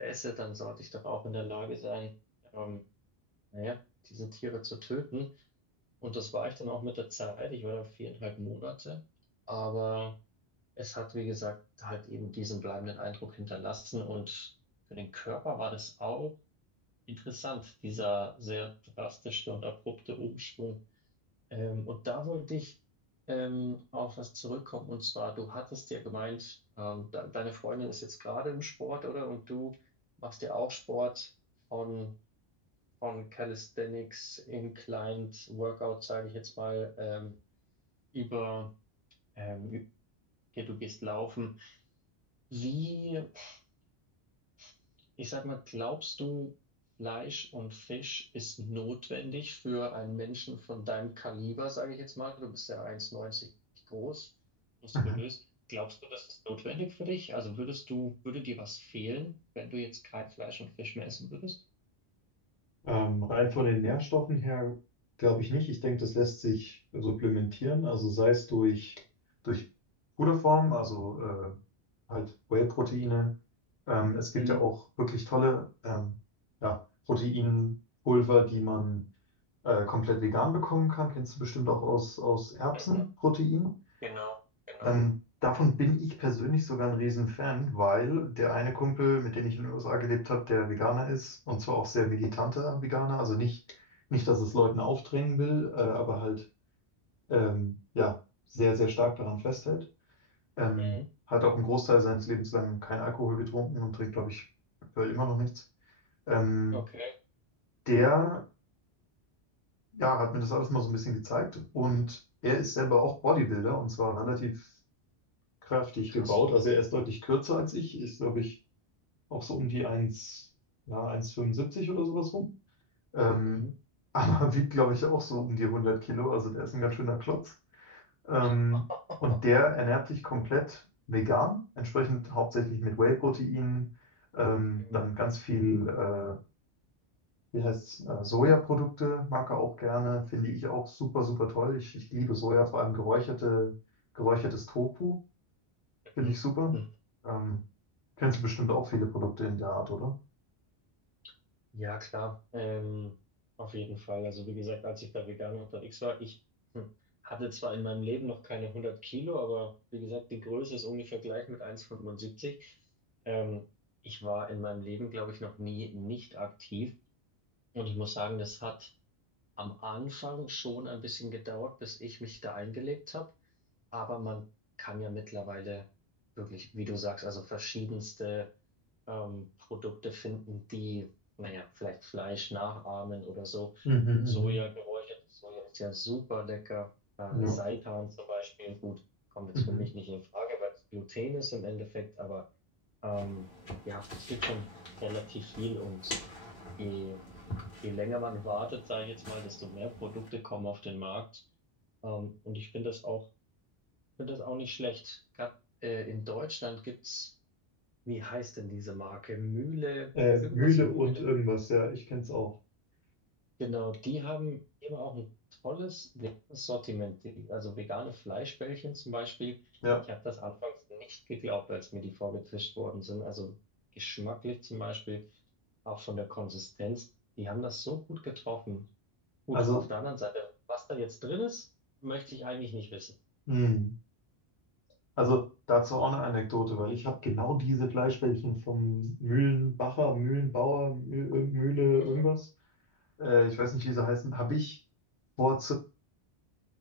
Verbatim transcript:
esse, dann sollte ich doch auch in der Lage sein, ähm, naja, diese Tiere zu töten. Und das war ich dann auch mit der Zeit. Ich war da viereinhalb Monate. Aber es hat, wie gesagt, halt eben diesen bleibenden Eindruck hinterlassen. Und für den Körper war das auch interessant, dieser sehr drastische und abrupte Umschwung. Ähm, und da wollte ich ähm, auf was zurückkommen. Und zwar, du hattest ja gemeint, ähm, de deine Freundin ist jetzt gerade im Sport, oder? Und du machst ja auch Sport von, von Calisthenics, Inclined Workout, sage ich jetzt mal, ähm, über, ähm, ja, du gehst laufen. Wie, ich sag mal, glaubst du, Fleisch und Fisch ist notwendig für einen Menschen von deinem Kaliber, sage ich jetzt mal? Du bist ja eins Komma neunzig groß, muskulös. Glaubst du, das ist notwendig für dich? Also würdest du, würde dir was fehlen, wenn du jetzt kein Fleisch und Fisch mehr essen würdest? Ähm, rein von den Nährstoffen her glaube ich nicht. Ich denke, das lässt sich supplementieren. Also sei es durch, durch Puderform, also äh, halt Whey-Proteine. Ähm, es gibt ja Mhm. auch wirklich tolle ähm, ja, Proteinpulver, die man äh, komplett vegan bekommen kann. Kennst du bestimmt auch aus, aus Mhm. Erbsenprotein. Genau, genau. Ähm, davon bin ich persönlich sogar ein Riesenfan, weil der eine Kumpel, mit dem ich in den U S A gelebt habe, der Veganer ist, und zwar auch sehr militanter Veganer, also nicht, nicht, dass es Leuten aufdrängen will, äh, aber halt ähm, ja, sehr, sehr stark daran festhält. Ähm, Mhm. Hat auch einen Großteil seines Lebens lang keinen Alkohol getrunken und trinkt, glaube ich, aktuell immer noch nichts. Ähm, Okay. der ja, hat mir das alles mal so ein bisschen gezeigt, und er ist selber auch Bodybuilder, und zwar relativ kräftig Krass. gebaut. Also er ist deutlich kürzer als ich, ist, glaube ich, auch so um die eins, ja, eins Komma fünfundsiebzig oder sowas rum. Ähm, Mhm. aber wiegt, glaube ich, auch so um die hundert Kilo, also der ist ein ganz schöner Klotz. Ähm, und der ernährt sich komplett vegan, entsprechend hauptsächlich mit Whey-Protein, ähm, Mhm. dann ganz viel, äh, wie heißt äh, Sojaprodukte, mag er auch gerne, finde ich auch super, super toll. Ich, ich liebe Soja, vor allem geräucherte, geräuchertes Tofu, finde ich Mhm. super. Mhm. Ähm, kennst du bestimmt auch viele Produkte in der Art, oder? Ja, klar, ähm, auf jeden Fall. Also wie gesagt, als ich da vegan unterwegs war, ich hm, hatte zwar in meinem Leben noch keine hundert Kilo, aber wie gesagt, die Größe ist ungefähr gleich mit eins Komma fünfundsiebzig. Ähm, Ich war in meinem Leben, glaube ich, noch nie nicht aktiv. Und ich muss sagen, das hat am Anfang schon ein bisschen gedauert, bis ich mich da eingelebt habe. Aber man kann ja mittlerweile wirklich, wie du sagst, also verschiedenste ähm, Produkte finden, die, naja, vielleicht Fleisch nachahmen oder so. Mhm, Soja, geräuchertes Soja ist ja super lecker. Äh, mhm. Seitan zum Beispiel, gut, kommt jetzt Ja. für mich Mhm. nicht in Frage, weil es Gluten ist im Endeffekt, aber ähm, ja, es gibt schon relativ viel, und je, je länger man wartet, sage ich jetzt mal, desto mehr Produkte kommen auf den Markt. Ähm, und ich finde das auch, finde das auch nicht schlecht. Gerade äh, in Deutschland gibt's, wie heißt denn diese Marke? Mühle, Äh, irgendwas Mühle und Mühle. irgendwas, ja, ich kenne es auch. Genau, die haben immer auch ein tolles veganes Sortiment. Die- Also vegane Fleischbällchen zum Beispiel. Ja. Ich habe das anfangs nicht geglaubt, als mir die vorgetischt worden sind. Also geschmacklich zum Beispiel, auch von der Konsistenz. Die haben das so gut getroffen. Gut, auf Also, der anderen Seite, was da jetzt drin ist, möchte ich eigentlich nicht wissen. mh. Also dazu auch eine Anekdote, weil ich habe genau diese Fleischbällchen vom Mühlenbacher, Mühlenbauer, Mühle, Mühle Mhm. irgendwas, äh, ich weiß nicht, wie sie heißen, habe ich vor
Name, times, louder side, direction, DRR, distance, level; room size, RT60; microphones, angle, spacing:
voice 1, 0.0-2.1 2.5-2.8 3.5-3.8 4.0-5.3 6.0-9.0 9.5-10.1 10.8-14.5 14.9-16.3 17.1-18.7 19.0-20.8 21.5-22.7 23.3-29.7 30.2-31.3 31.7-32.1 33.0-37.4 38.1-38.7 39.4-39.8 40.6-41.8 42.5-43.6 44.6-44.7 45.2-46.5 47.0-53.5 53.9-54.3 54.8-55.4 55.7-61.5 74.3-74.6 82.7-83.0 84.0-84.4 84.7-85.0 100.8-101.1 106.7-107.1 116.2-116.4 123.6-123.7 128.4-128.5 128.9-129.0 134.9-135.0 146.2-146.4 146.7-146.8 151.7-153.1 153.6-156.3 156.7-156.8 157.3-162.7 163.3-163.6 164.0-166.9 167.7-168.9 169.6-173.3 173.9-174.4 174.8-175.8 176.4-178.5 179.1-181.1 181.4-183.9 184.3-186.9 187.2-189.0 189.4-192.4 193.0-193.4 193.9-194.7 195.0-196.2 196.8-197.2 197.8-201.2 202.0-203.2 204.2-205.5 205.8-207.3 208.1-210.1 210.4-211.1 213.6-215.3 215.6-219.5 220.1-220.2 220.4-223.5 224.0-225.2 225.9-227.0 227.4-228.8 229.5-231.7 232.0-233.1 241.9-242.2, left 1 dB, 10° right, 0 dB, 0.5 m, -38 dB
voice 2, 62.8-64.7 65.2-68.9 69.4-69.6 70.2-71.5 72.1-72.2 72.5-73.3 73.9-76.1 76.6-76.8 77.1-77.7 78.0-79.0 79.6-83.7 84.8-85.1 85.4-93.6 94.1-96.4 97.3-98.1 98.5-99.8 100.6-101.0 101.3-104.4 105.0-105.5 106.3-106.8 107.9-108.4 109.9-114.5 115.7-118.5 119.3-120.4 120.9-122.5 123.1-123.7 124.1-127.5 127.8-128.0 128.3-128.8 129.2-130.8 131.1-133.9 134.3-136.4 137.5-143.7 144.1-145.2 146.2-146.8 147.2-147.6 148.2-150.1 183.8-184.5 187.3-187.6 189.5-189.9 210.1-212.5 219.8-220.1 229.5-229.8 233.5-233.9 235.2-242.4 243.2-244.8 245.4-245.7, left 2 dB, 75° left, 1 dB, 1.4 m, -29 dB
sound 1, 193.1-200.3, left 1 dB, 55° left, 1.6 m, -45 dB
3.1 x 2.2 x 3.6 m, 0.27 s
omnidirectional pair, 1.1 m